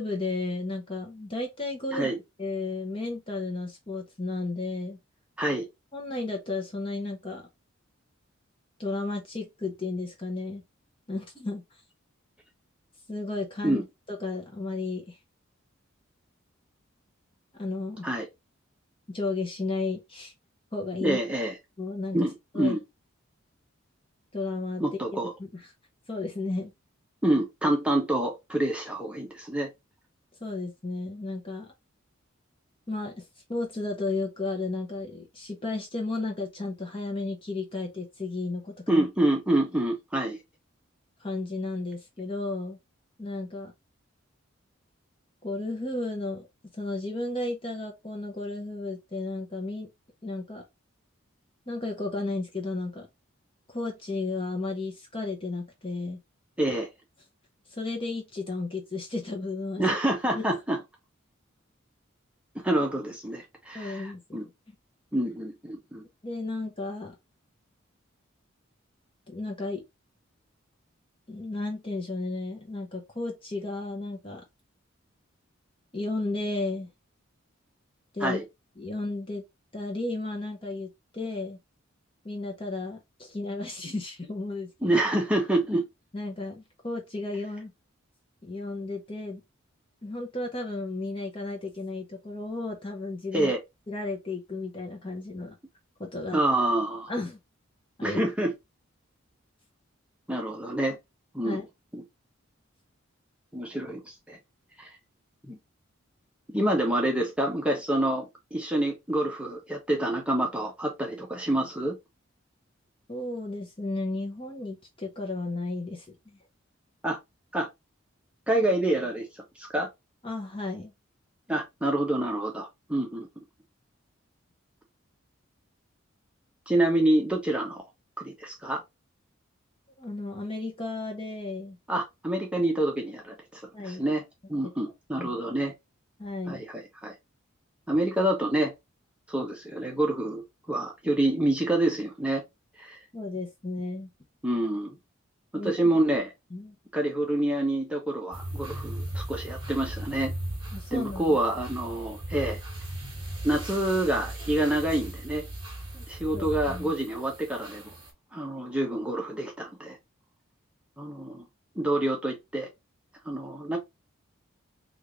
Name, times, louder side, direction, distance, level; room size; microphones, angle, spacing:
voice 1, 0.0-2.1 2.4-5.0 5.9-7.4 8.8-10.6 11.1-11.6 13.1-15.2 17.6-18.1 19.1-20.3 20.7-21.2 21.8-22.3 22.5-22.8 24.3-24.8 25.4-25.7 26.1-26.7 30.4-31.7 32.9-33.2 33.5-39.1 41.2-42.8 43.2-43.7 45.4-46.5 46.7-49.9 50.2-50.6 51.7-53.1 53.7-56.2 57.7-60.0 60.3-60.4 63.7-64.5 66.2-67.1 69.3-69.8 71.3-74.4 75.9-76.9 78.1-78.4 78.8-79.4 79.7-81.6 82.2-84.9 86.1-87.7 88.4-89.4 90.0-93.5 93.9-95.5 96.0-96.4 97.1-97.4 98.0-98.2 101.4-101.7 113.1-116.4 120.2-120.9 130.0-131.8 133.7-134.0 135.2-135.3 136.2-136.6 143.1-144.1 145.5-145.9 146.5-146.7 150.7-151.4 156.3-156.9, left 2 dB, 25° left, 0.8 m, -33 dB
voice 2, 21.0-21.5 22.1-22.8 24.8-25.3 27.2-29.7 38.9-40.4 56.6-56.9 59.8-60.8 62.6-64.5 65.1-66.0 78.2-78.4 84.8-85.8 93.3-93.6 96.3-97.1 98.0-98.5 100.3-101.0 101.3-101.6 101.9-102.0 103.5-104.4 104.8-104.9 105.5-105.6 106.5-108.3 108.5-112.0 117.0-117.2 117.5-117.7 118.5-119.3 119.6-119.9 121.5-123.3 126.7-127.8 128.2-128.8 131.9-134.2 134.5-135.7 136.5-137.1 137.9-138.7 139.3-140.4 140.7-142.4 142.8-143.0 144.4-145.0 145.5-146.3 146.9-150.3 150.9-152.6 153.4-155.5 155.9-157.9 158.3-160.0 161.0-161.4 161.7-162.7 163.2-163.8, right 1 dB, 5° right, 0.9 m, -27 dB
sound 1, 148.3-158.1, right 1 dB, 25° right, 1.3 m, -37 dB
3.6 x 2.5 x 3.0 m
head